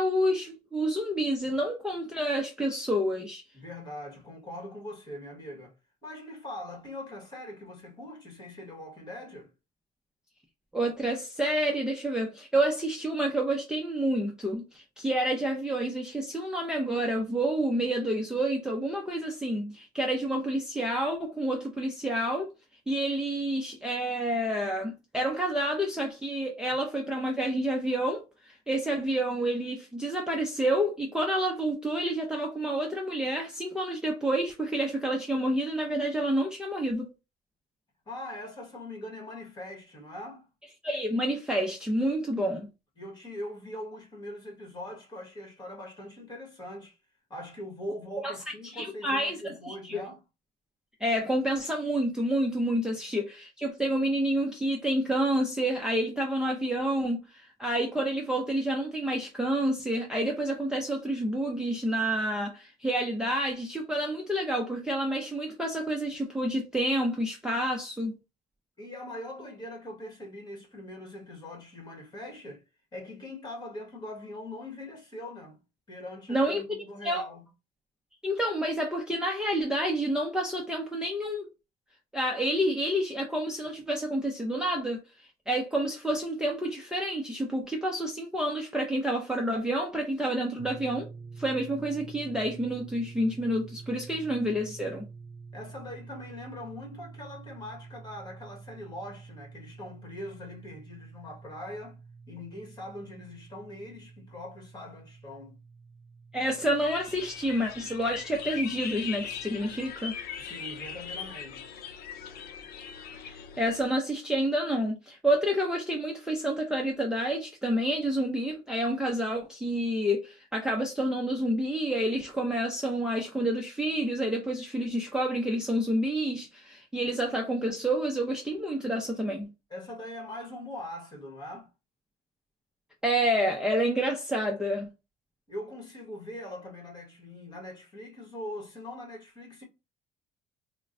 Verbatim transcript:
Os, os zumbis e não contra as pessoas. Verdade, concordo com você, minha amiga. Mas me fala, tem outra série que você curte sem ser The Walking Dead? Outra série, deixa eu ver. Eu assisti uma que eu gostei muito, que era de aviões. Eu esqueci o nome agora, Voo seiscentos e vinte e oito, alguma coisa assim. Que era de uma policial com outro policial. E eles é, eram casados, só que ela foi para uma viagem de avião. Esse avião, ele desapareceu. E quando ela voltou, ele já estava com uma outra mulher, cinco anos depois, porque ele achou que ela tinha morrido. E na verdade, ela não tinha morrido. Ah, essa, se eu não me engano, é Manifest, não é? Isso aí, Manifest, muito bom. E eu, te, eu vi alguns primeiros episódios que eu achei a história bastante interessante. Acho que o voo volta Nossa, cinco ou seis anos demais depois, assistir. né? É, compensa muito, muito, muito assistir. Tipo, teve um menininho que tem câncer, aí ele tava no avião, aí quando ele volta ele já não tem mais câncer, aí depois acontecem outros bugs na realidade. Tipo, ela é muito legal, porque ela mexe muito com essa coisa, tipo, de tempo, espaço. E a maior doideira que eu percebi nesses primeiros episódios de Manifest é que quem estava dentro do avião não envelheceu, né? Perante Não aquele mundo envelheceu. real. Então, mas é porque na realidade não passou tempo nenhum. Ah, ele, eles é como se não tivesse acontecido nada. É como se fosse um tempo diferente. Tipo, o que passou cinco anos pra quem tava fora do avião, pra quem tava dentro do avião, foi a mesma coisa que dez minutos, vinte minutos. Por isso que eles não envelheceram. Essa daí também lembra muito aquela temática da, daquela série Lost, né? Que eles estão presos ali, perdidos numa praia, e ninguém sabe onde eles estão, nem eles próprios sabem onde estão. Essa eu não assisti, mas Lost é perdidos, né? Que significa? Sim, verdadeiramente. Essa eu não assisti ainda não. Outra que eu gostei muito foi Santa Clarita Diet, que também é de zumbi. Aí é um casal que acaba se tornando zumbi, aí eles começam a esconder dos filhos, aí depois os filhos descobrem que eles são zumbis e eles atacam pessoas. Eu gostei muito dessa também. Essa daí é mais um humor ácido, não é? É, ela é engraçada. Eu consigo ver ela também na Netflix, na Netflix ou se não na Netflix,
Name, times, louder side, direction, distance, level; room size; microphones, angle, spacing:
voice 1, 0.0-3.4 10.7-22.5 22.9-37.1 40.8-42.7 48.2-48.3 48.6-50.0 51.0-68.1 76.3-76.6 77.0-77.3 78.2-81.5 82.1-85.0 85.5-91.1 91.4-95.1 106.3-110.1 113.3-129.5 133.0-134.9, right 1 dB, 5° right, 0.7 m, -29 dB
voice 2, 3.5-5.7 6.0-9.5 38.0-40.5 43.0-47.0 47.3-50.2 68.8-72.6 72.9-75.6 75.9-77.5 95.5-102.0 102.3-105.6 110.4-111.7 129.7-131.7 135.5-139.7, left 1 dB, 25° left, 1.6 m, -42 dB
sound 1, 90.6-109.9, right 4 dB, 50° right, 0.7 m, -48 dB
sound 2, 106.8-113.9, left 7 dB, 65° left, 0.6 m, -40 dB
4.4 x 2.1 x 2.6 m
cardioid pair, 110°, 17 cm